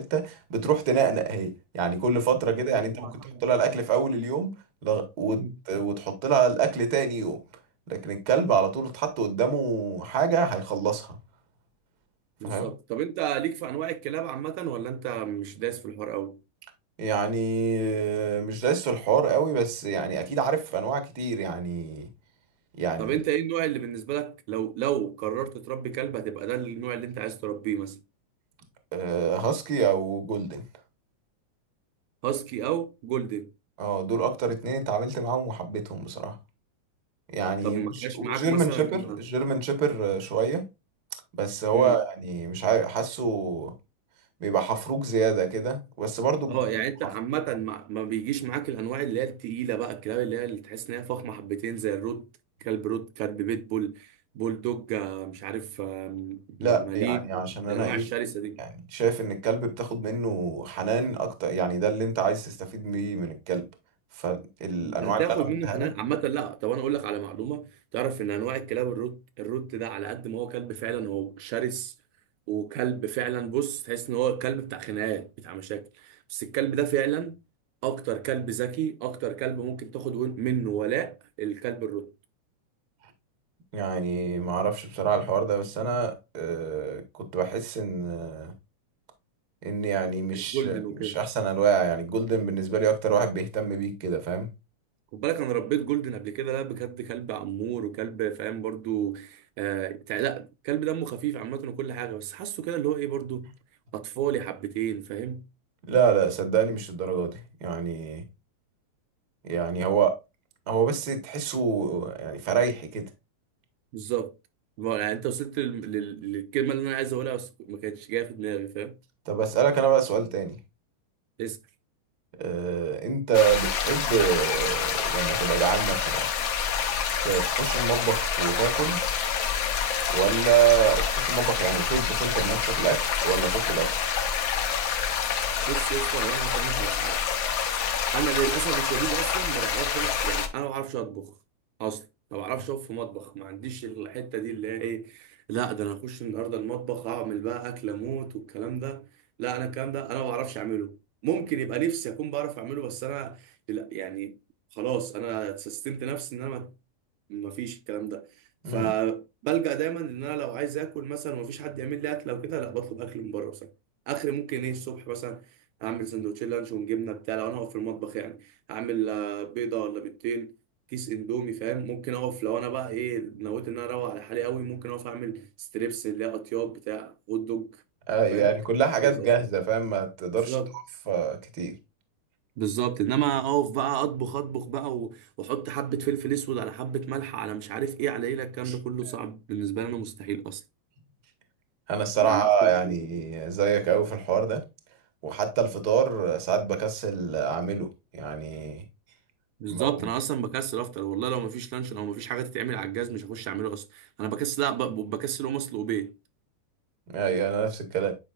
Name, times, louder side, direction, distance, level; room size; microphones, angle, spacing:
voice 1, 0.0-3.1 3.4-4.5 4.8-7.4 7.9-11.2 12.4-12.7 17.0-22.1 22.8-23.1 28.9-30.6 33.8-36.4 37.3-40.6 41.4-43.7 44.4-46.6 56.6-58.0 58.6-63.6 64.2-65.2 65.7-65.9 83.7-88.5 89.6-90.8 91.0-94.5 105.9-108.2 109.4-110.2 110.7-113.0 119.3-120.6 122.4-126.2 127.2-129.0 130.1-133.9 158.6-158.9 178.1-180.5 181.1-181.7 188.7-188.8 191.9-194.6 195.2-197.9 198.1-198.8 199.7-200.0 207.1-208.1, right 6 dB, 60° right, 1.0 m, -26 dB
voice 2, 2.7-3.4 5.4-5.6 12.4-16.4 23.0-28.0 32.2-33.5 37.6-39.2 41.7-42.0 46.5-52.3 52.6-57.4 57.7-58.6 64.8-71.9 72.5-77.4 77.8-82.1 90.3-91.2 95.1-103.5 103.9-105.4 113.9-114.3 114.8-119.0 121.4-121.6 135.7-137.2 138.1-141.3 141.8-142.0 142.3-149.1 149.4-151.0 151.2-154.4 154.8-156.7 157.3-158.3 158.7-163.7 164.1-165.4 165.8-170.5 170.9-175.5 175.7-177.7 178.3-178.5 179.0-179.3 180.4-180.7 182.6-190.6 192.2-193.0 199.6-206.1, right 11 dB, 80° right, 2.0 m, -31 dB
sound 1, 123.3-140.5, left 7 dB, 85° left, 1.0 m, -27 dB
9.9 x 4.6 x 2.3 m
omnidirectional pair, 3.4 m